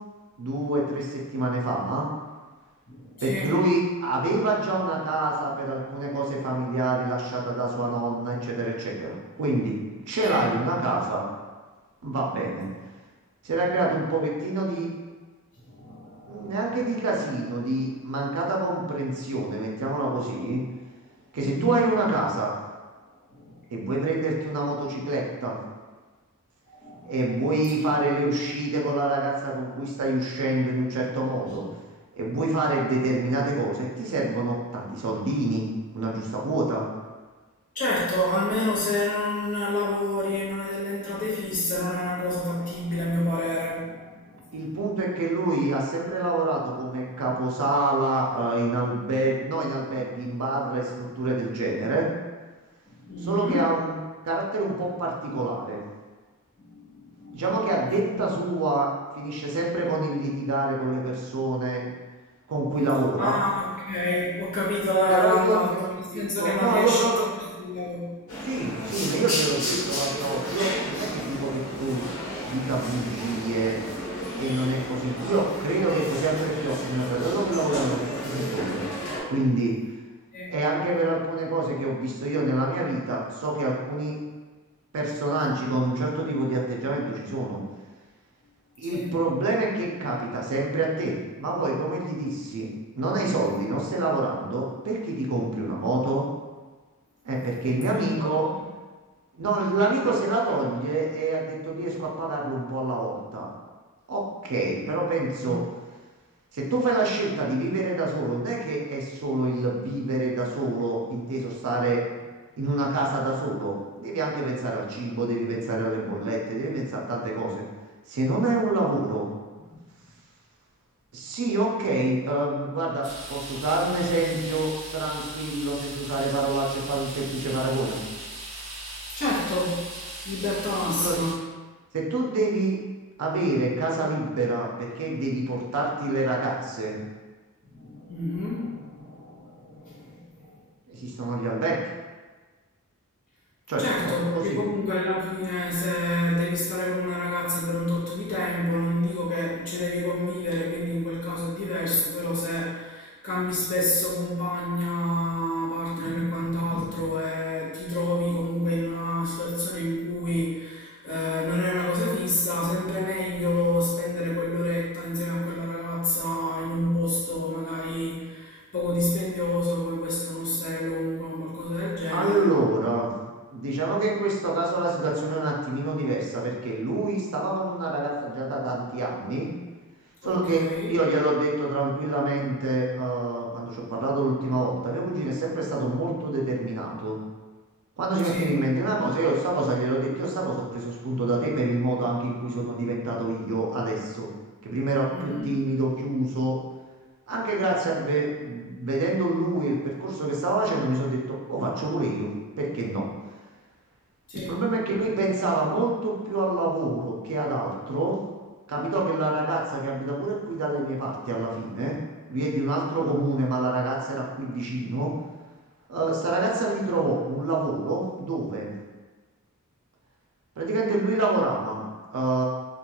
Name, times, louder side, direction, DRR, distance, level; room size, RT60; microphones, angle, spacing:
voice 1, 0.4-2.1 3.2-9.8 10.1-11.2 12.0-12.7 13.4-14.9 16.3-20.6 21.3-22.5 23.7-25.6 27.1-31.6 32.2-35.7 35.9-36.9 44.5-52.1 53.2-54.0 54.2-55.8 57.3-61.9 62.5-63.4 65.1-67.3 68.5-72.0 72.4-73.8 74.3-78.8 79.3-79.7 80.5-84.2 84.9-87.6 88.8-92.7 93.0-96.3 97.2-98.5 99.4-103.5 104.1-105.6 106.5-112.0 112.6-117.7 118.1-119.3 121.1-128.0 131.0-131.2 131.9-132.8 133.2-137.0 140.9-141.8 143.7-144.6 172.1-173.1 173.5-179.5 180.2-187.2 188.0-194.3 194.6-196.6 197.3-202.3 202.6-203.0 204.3-208.2 208.7-211.9 212.3-215.1 215.9-218.7 220.6-221.8 222.1-222.4, right 2 dB, 85° right, -2 dB, 0.5 m, -27 dB
voice 2, 2.9-3.5 10.2-10.4 15.6-16.8 21.4-21.8 23.3-23.6 26.8-27.3 31.5-31.6 37.7-44.3 44.7-44.8 53.0-53.7 56.6-57.4 57.9-58.2 63.2-65.7 66.1-67.1 67.6-68.1 80.3-80.5 88.9-89.1 98.0-98.6 105.4-105.5 129.2-129.8 130.2-131.4 137.6-140.6 143.8-172.5 180.2-180.9 188.2-188.6 195.1-195.5 204.3-204.6, left 1 dB, 40° left, -7 dB, 0.8 m, -28 dB
sound 1, 68.3-79.2, equal, 65° left, 0.8 m, -32 dB
sound 2, 123.0-131.3, right 1 dB, 30° right, 0.5 m, -39 dB
2.4 x 2.3 x 2.9 m, 1.3 s
head